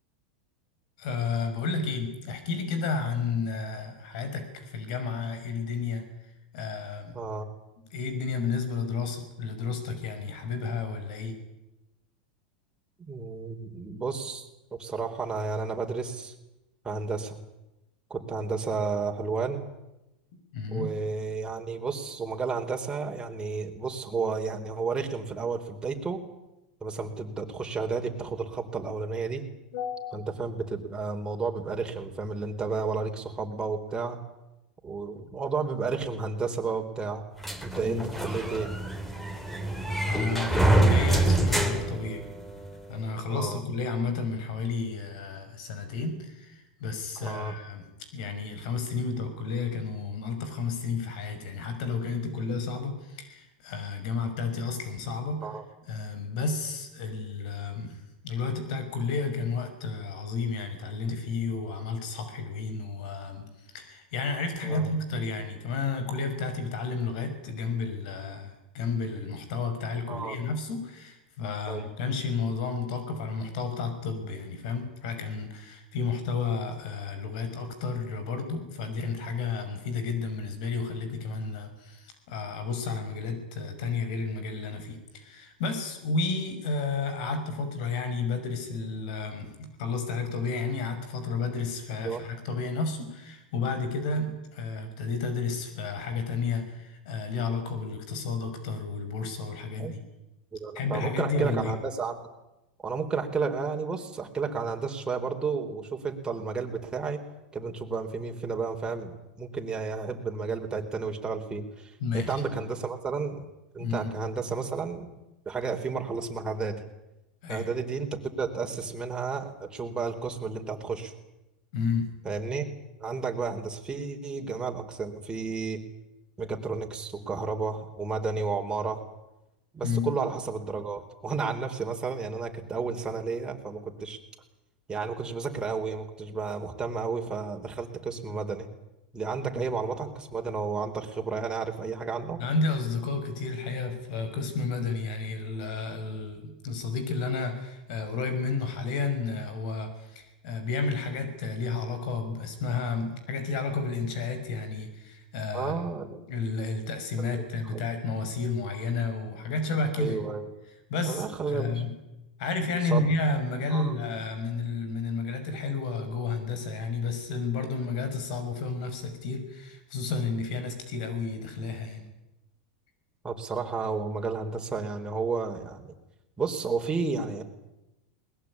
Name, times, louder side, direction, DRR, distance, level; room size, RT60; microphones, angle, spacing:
voice 1, 1.0-6.1 6.5-7.2 7.9-11.4 20.5-20.9 29.7-30.2 37.8-38.0 40.1-42.3 42.9-47.9 48.1-55.5 55.9-58.0 58.2-100.0 100.7-101.8 112.0-112.4 113.8-114.1 117.4-117.7 121.7-122.1 129.8-130.1 139.4-139.7 142.4-155.7 156.3-160.2 160.9-161.9 162.4-172.1, left 4 dB, 65° left, 9 dB, 5.9 m, -31 dB
voice 2, 7.1-7.5 13.0-16.3 16.8-17.4 18.1-19.6 20.7-26.2 26.8-29.4 30.1-34.2 34.8-37.2 37.6-38.7 43.3-43.6 47.2-47.6 55.4-55.6 64.6-64.9 70.1-70.4 71.7-71.9 92.0-92.2 99.8-100.0 100.5-102.3 102.8-107.2 107.5-113.4 113.7-115.1 115.5-116.8 117.5-121.1 122.2-122.7 123.0-125.8 126.4-129.0 129.7-134.2 134.9-138.7 139.1-142.4 155.5-156.2 157.2-157.8 159.9-160.5 161.1-161.8 162.9-163.1 163.7-163.9 173.2-175.9 176.4-177.4, right 4 dB, 20° right, 2 dB, 4.4 m, -32 dB
sound 1, 37.4-42.7, right 1 dB, 5° left, 3.7 m, -26 dB
21.0 x 20.5 x 9.9 m, 0.96 s
hypercardioid pair, 100°, 5 cm